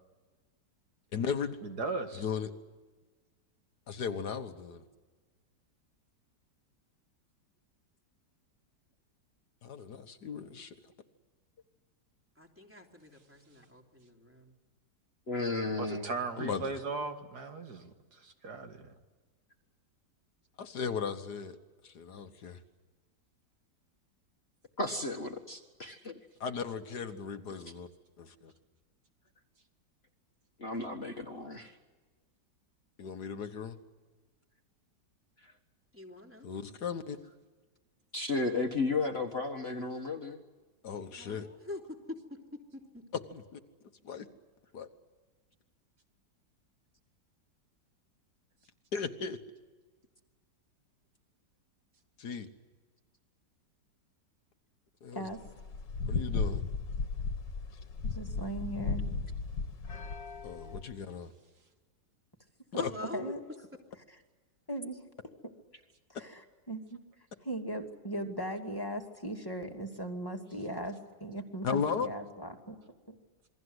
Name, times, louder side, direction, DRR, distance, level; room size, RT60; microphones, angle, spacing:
voice 1, 1.1-1.6 2.2-2.5 3.9-4.8 9.6-10.8 16.4-16.8 20.6-21.6 21.8-22.6 26.4-27.9 28.2-28.5 33.0-33.8 36.4-37.2 40.8-41.5 43.1-43.6 44.0-44.3 44.7-44.9 48.9-49.4 52.2-52.5 55.0-55.3 56.1-56.6 60.4-61.3 62.7-62.9 71.6-72.1, left 6 dB, 65° left, 8 dB, 1.7 m, -36 dB
voice 2, 1.6-2.2 15.8-18.9, right 3 dB, 60° right, 6 dB, 2.5 m, -37 dB
voice 3, 12.4-14.5 35.9-36.5 41.2-41.8 42.1-42.4 42.7-43.0 62.8-63.3 63.7-63.8, left 2 dB, 5° right, 1 dB, 3.0 m, -44 dB
voice 4, 15.3-16.0 24.8-26.2 30.6-31.7 35.4-35.5 38.1-40.4, left 3 dB, 35° left, 4 dB, 1.7 m, -34 dB
sound 1, 55.4-60.8, left 4 dB, 85° left, 2.4 m, -35 dB
voice 5, 58.1-59.1 62.7-62.9 63.1-63.4 64.7-65.0 66.2-66.4 66.7-67.0 67.4-72.7, right 1 dB, 10° left, 3 dB, 2.4 m, -38 dB
28.0 x 22.0 x 8.0 m, 1.3 s
omnidirectional pair, 1.9 m